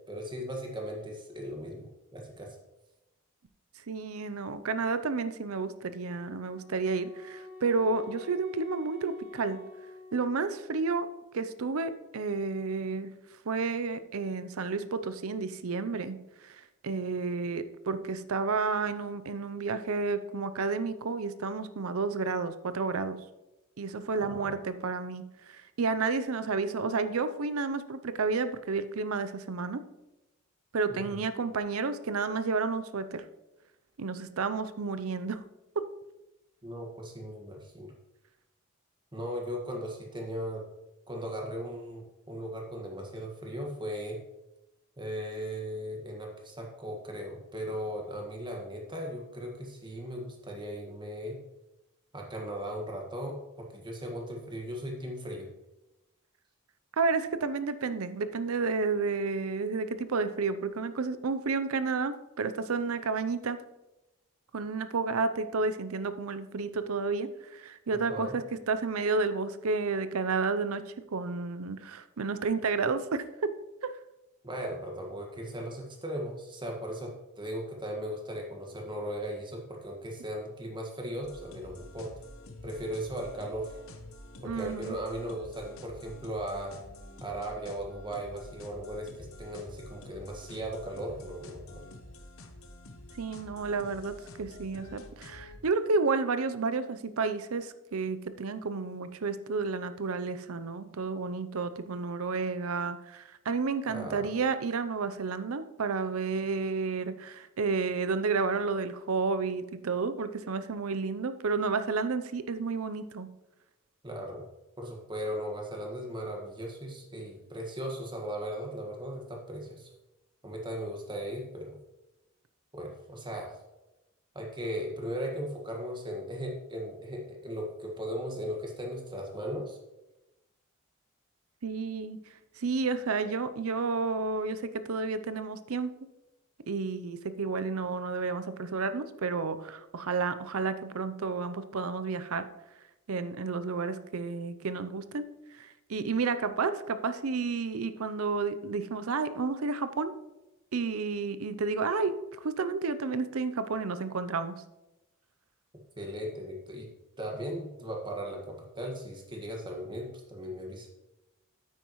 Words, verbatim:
Pero sí, es básicamente es, es lo mismo, casi casi. Sí, no, Canadá también sí me gustaría, me gustaría ir, pero yo soy de un clima muy tropical. Lo más frío que estuve eh, fue en San Luis Potosí en diciembre, eh, porque estaba en un, en un viaje como académico y estábamos como a dos grados, cuatro grados, y eso fue la muerte para mí. Y a nadie se nos avisó, o sea, yo fui nada más por precavida porque vi el clima de esa semana, pero Ujú. tenía compañeros que nada más llevaron un suéter y nos estábamos muriendo. No, pues sí, me imagino. No, yo cuando sí tenía, cuando agarré un, un lugar con demasiado frío fue eh, en Apizaco, creo. Pero a mí la neta, yo creo que sí me gustaría irme a Canadá un rato, porque yo sí aguanto el frío, yo soy team frío. A ver, es que también depende, depende de, de, de qué tipo de frío, porque una cosa es un frío en Canadá, pero estás en una cabañita con una fogata y todo y sintiendo como el frito todavía. Y otra cosa es Ajá. que estás en medio del bosque de Canadá de noche con menos treinta grados. Bueno, pero tampoco hay que irse a los extremos. O sea, por eso te digo que también me gustaría conocer Noruega y eso, porque aunque sean climas fríos, pues a mí no me importa. Prefiero eso al calor. Porque yo no- a mí Mm, no me gusta, por ejemplo, a Arabia o a Dubái o así, o lugares que tengan así como que demasiado calor. No, no, no. sí, no, la verdad es que sí. O sea, yo creo que igual varios, varios así países que, que tengan como mucho esto de la naturaleza, ¿no? Todo bonito, tipo Noruega. A mí me Claro. encantaría ir a Nueva Zelanda para ver eh, dónde grabaron lo del Hobbit y todo, porque se me hace muy lindo, pero Nueva Zelanda en sí es muy bonito. Claro, por supuesto, Nueva Zelanda es maravilloso y, y precioso, o sea, la verdad, la verdad está precioso. A mí también me gustaría ir, pero bueno, o sea, hay que, primero hay que enfocarnos en, en, en lo que podemos, en lo que está en nuestras manos. Sí, sí, o sea, yo, yo, yo sé que todavía tenemos tiempo y sé que igual y no, no deberíamos apresurarnos, pero ojalá, ojalá que pronto ambos podamos viajar en, en los lugares que, que nos gusten. Y, y mira, capaz, capaz y, y cuando di- dijimos, ay, vamos a ir a Japón y, y te digo, ay, justamente yo también estoy en Japón y nos encontramos. Excelente, Víctor. Y también va para la capital, si es que llegas a venir, pues también me avisa.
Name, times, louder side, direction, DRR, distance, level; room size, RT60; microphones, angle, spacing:
voice 1, 0.1-2.5 24.2-24.5 30.9-31.2 36.6-37.9 39.1-40.6 41.1-44.2 45.0-51.4 52.1-55.5 67.9-68.3 74.4-82.1 82.6-83.7 84.4-86.7 87.2-91.8 103.9-104.3 114.0-114.4 114.8-119.9 120.4-121.8 122.7-123.5 124.3-129.8 156.0-156.9 157.2-160.9, equal, 20° right, 0 dB, 1.7 m, -37 dB
voice 2, 3.9-9.6 10.1-11.1 11.3-13.1 13.5-16.2 16.4-23.2 23.8-29.8 30.7-33.2 34.0-35.4 35.8-35.9 56.9-63.6 64.5-73.5 73.8-73.9 84.4-85.0 93.1-113.3 131.6-132.2 132.6-135.9 136.7-142.5 143.1-145.2 145.6-150.1 150.7-154.6, right 4 dB, 85° right, 12 dB, 0.6 m, -31 dB
Wind instrument woodwind instrument, 6.1-10.9, left 2 dB, 5° right, 2.9 m, -49 dB
sound 1, 81.2-95.6, left 1 dB, 75° left, 1.1 m, -48 dB
9.1 x 9.0 x 3.1 m, 0.98 s
head